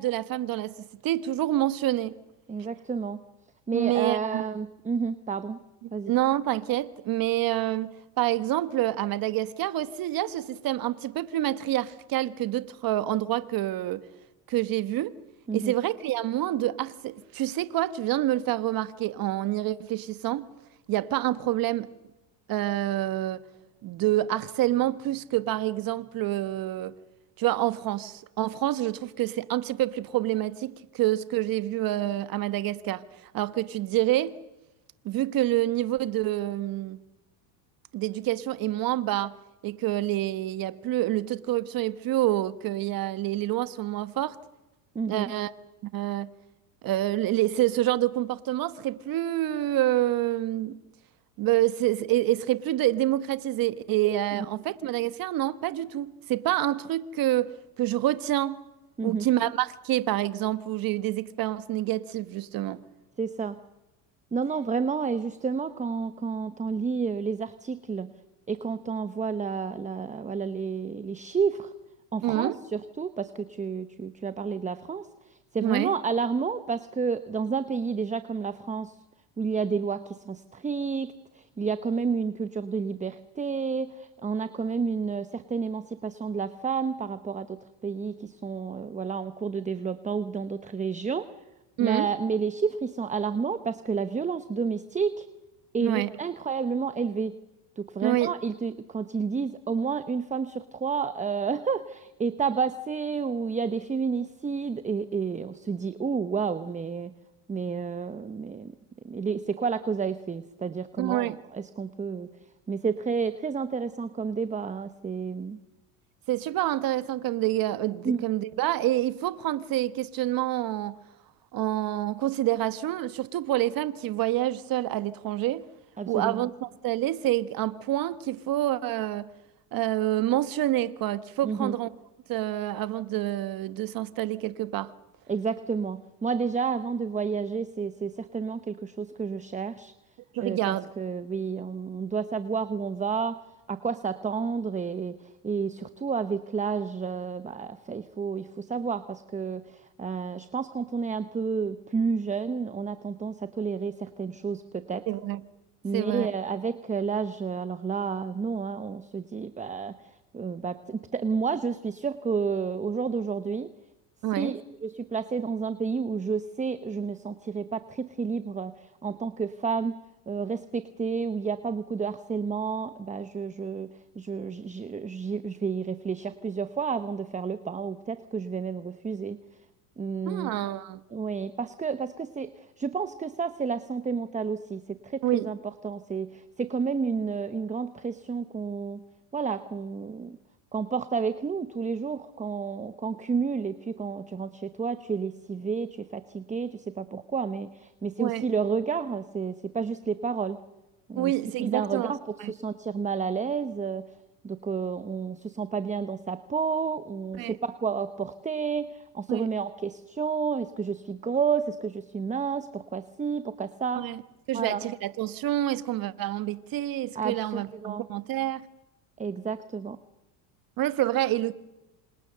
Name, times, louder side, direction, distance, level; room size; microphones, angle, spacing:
voice 1, 0.0-2.1 3.7-4.4 5.8-14.0 14.5-15.1 15.5-20.5 20.9-21.9 22.5-23.4 23.8-26.9 27.4-33.0 33.3-34.3 35.0-37.0 37.9-39.3 39.6-44.4 45.1-45.5 45.8-46.3 46.8-50.8 51.4-58.6 59.0-62.8 72.2-72.6 75.6-75.9 91.8-92.1 95.8-96.1 98.0-98.3 111.0-111.4 116.3-121.0 121.5-125.6 126.1-129.3 129.7-131.9 132.3-134.9 140.3-140.9 155.1-155.4 155.9-156.3 164.2-164.6 180.3-181.0 185.2-185.5 198.2-198.5 201.2-202.5 207.4-207.6 209.3-209.5 214.0-214.2 214.5-218.6 220.8-221.5, right 14 dB, 45° right, 1.4 m, -27 dB
voice 2, 2.5-3.2 3.7-5.6 5.9-6.1 15.5-15.7 44.9-45.2 59.0-59.3 63.2-63.6 64.3-68.1 68.5-71.7 72.1-75.1 75.5-78.9 79.4-87.6 87.8-91.3 91.8-95.3 95.7-97.3 97.8-107.1 107.5-108.7 109.0-112.3 112.7-115.6 118.0-118.2 126.0-126.5 131.4-131.8 135.3-139.9 140.4-143.4 143.7-145.2 145.4-155.0 155.8-159.9 160.3-163.7 164.4-168.7 169.0-169.9 170.3-173.9 174.2-179.4 180.0-180.5 181.1-182.5 182.8-189.0 189.3-190.4 190.7-200.6 201.1-201.3 201.6-204.0 204.4-214.1 214.5-214.8 217.1-218.0 219.2-220.0, right 5 dB, 15° right, 0.9 m, -30 dB
27.5 x 26.5 x 6.8 m
supercardioid pair, 125°, 48 cm